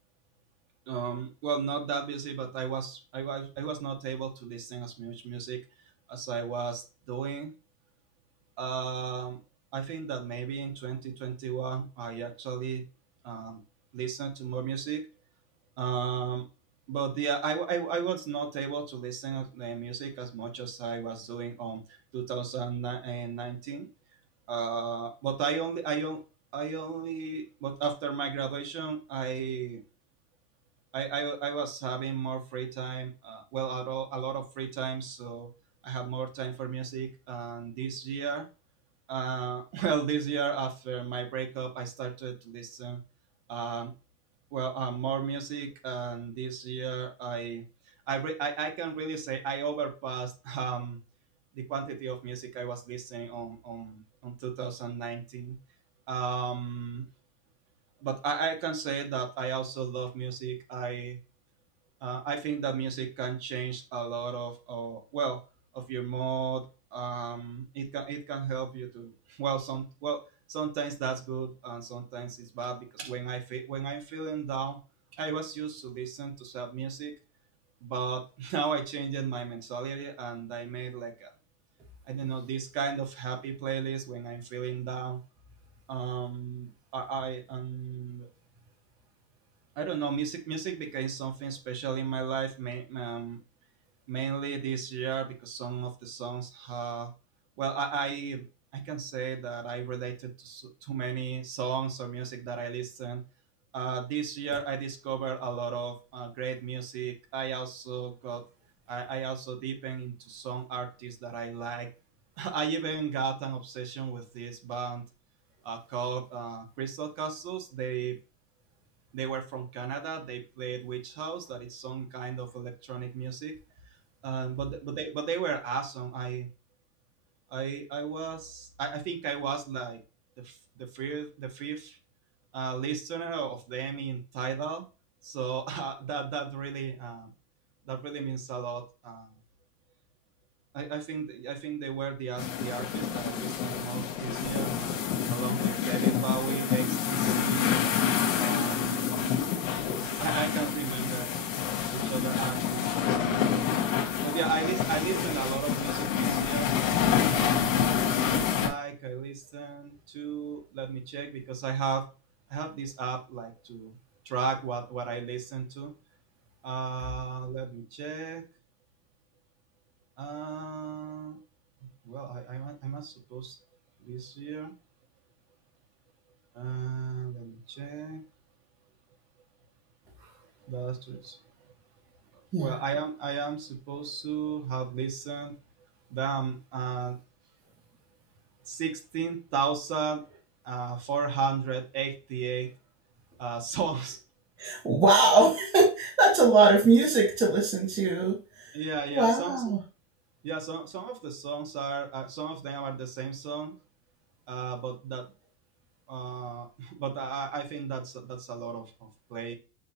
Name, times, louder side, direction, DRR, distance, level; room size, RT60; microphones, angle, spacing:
voice 1, 0.9-5.6 6.1-7.5 8.6-9.4 9.7-12.8 13.2-13.6 13.9-15.1 15.8-16.5 16.9-23.9 24.5-26.2 26.5-29.8 30.9-35.5 35.8-38.5 39.1-43.0 43.5-43.9 44.5-51.0 51.5-55.6 56.1-57.1 58.0-61.2 62.0-65.4 65.7-66.6 66.9-70.2 70.5-74.8 75.1-77.1 77.8-81.3 82.1-85.2 85.9-88.3 89.8-93.4 94.1-97.1 97.6-98.5 98.7-103.2 103.7-108.4 108.9-111.9 112.4-115.0 115.6-118.2 119.1-123.6 124.2-126.5 127.5-130.0 130.4-132.0 132.5-134.9 135.2-137.3 137.8-139.4 140.7-145.0 145.3-147.7 148.4-149.4 150.0-151.5 151.9-153.6 154.2-156.7 157.3-162.1 162.5-164.0 164.2-165.9 166.6-168.4 170.2-171.4 171.8-173.6 174.0-174.7 176.5-178.2 180.6-181.4 182.3-185.5 186.1-187.2 188.7-190.2 190.6-192.7 193.4-194.2 198.7-199.6 200.4-203.7 204.5-205.3 206.1-209.5, right 7 dB, 50° right, 5 dB, 1.1 m, -34 dB
sound 1, 142.4-158.7, left 8 dB, 70° left, 1.2 m, -28 dB
voice 2, 194.6-198.8 199.1-199.8, right 3 dB, 10° right, -1 dB, 0.4 m, -22 dB
6.3 x 2.9 x 2.7 m, 0.32 s
supercardioid pair, 170°, 40 cm